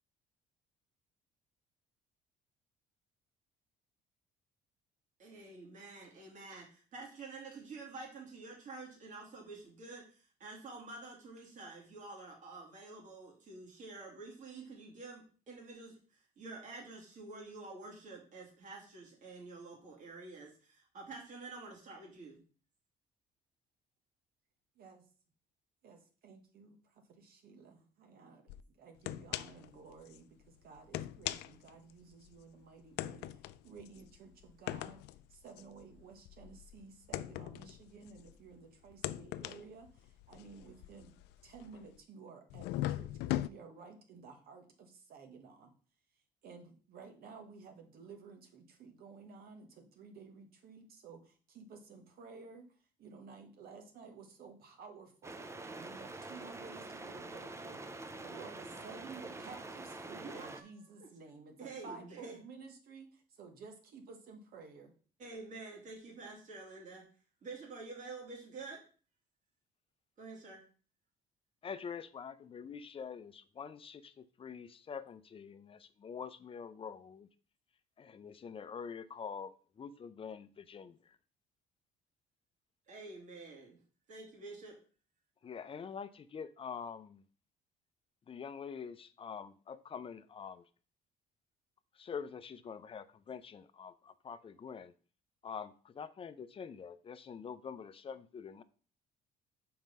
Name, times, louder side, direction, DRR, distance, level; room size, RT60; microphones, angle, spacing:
voice 1, 5.2-22.4 60.1-60.6 61.0-61.1 61.6-62.4 65.2-67.1 67.4-68.8 70.2-70.6 82.9-83.8 84.1-84.8, right 3 dB, 50° right, -1 dB, 2.5 m, -49 dB
voice 2, 25.8-35.0 35.3-41.2 41.4-45.7 46.4-64.9, right 4 dB, 65° right, 4 dB, 1.5 m, -54 dB
sound 1, 28.5-28.6 29.1-29.7 30.1-30.2 30.8-32.4 33.0-38.5 38.9-42.0 42.5-43.5, left 14 dB, 85° left, 0.4 m, -40 dB
sound 2, 55.2-60.6, right 2 dB, 15° right, 0.7 m, -46 dB
voice 3, 71.6-77.3 78.0-81.2 85.4-87.2 88.3-90.6 91.9-94.9 95.4-98.6, left 6 dB, 35° left, 12 dB, 0.6 m, -45 dB
5.8 x 4.7 x 5.4 m, 0.39 s
cardioid pair, 110°, 17 cm